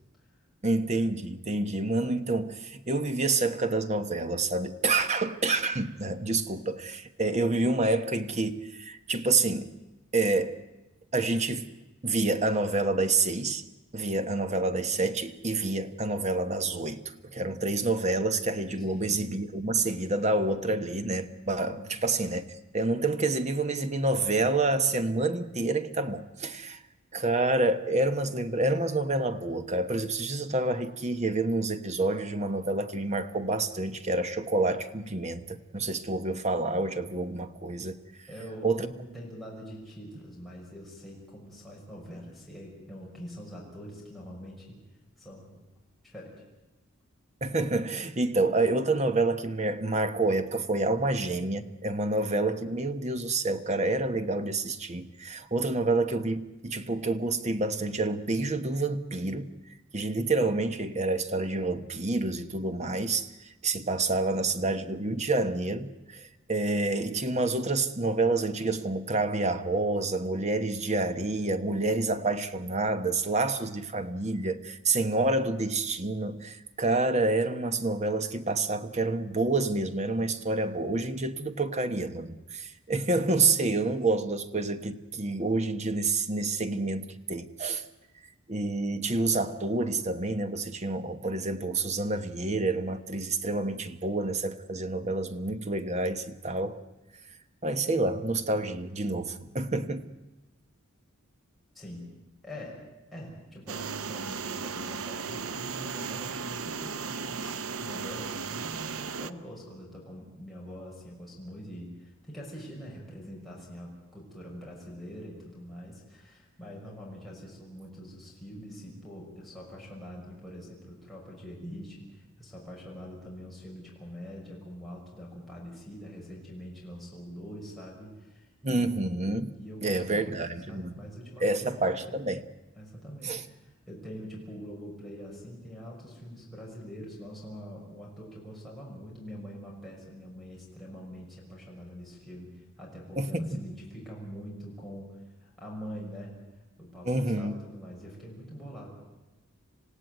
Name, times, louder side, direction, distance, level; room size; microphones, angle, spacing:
voice 1, 0.6-9.7 10.1-10.6 11.1-11.7 12.0-13.6 13.9-22.4 22.7-26.8 27.1-38.0 38.6-38.9 47.4-59.5 59.9-87.8 88.5-96.8 97.6-100.1 128.6-129.5 129.8-131.0 131.4-132.4 133.2-133.4 143.1-143.6 147.0-147.6, right 2 dB, 30° right, 1.2 m, -28 dB
voice 2, 18.8-19.4 21.6-21.9 38.3-44.8 45.2-45.5 46.0-46.3 98.0-98.2 101.7-102.1 102.4-102.8 103.1-129.0 129.4-130.4 130.7-131.9 132.8-146.3 146.8-148.9, equal, ahead, 5.9 m, -44 dB
sound 1, 103.7-109.3, right 5 dB, 85° right, 0.9 m, -36 dB
27.0 x 16.5 x 9.4 m
head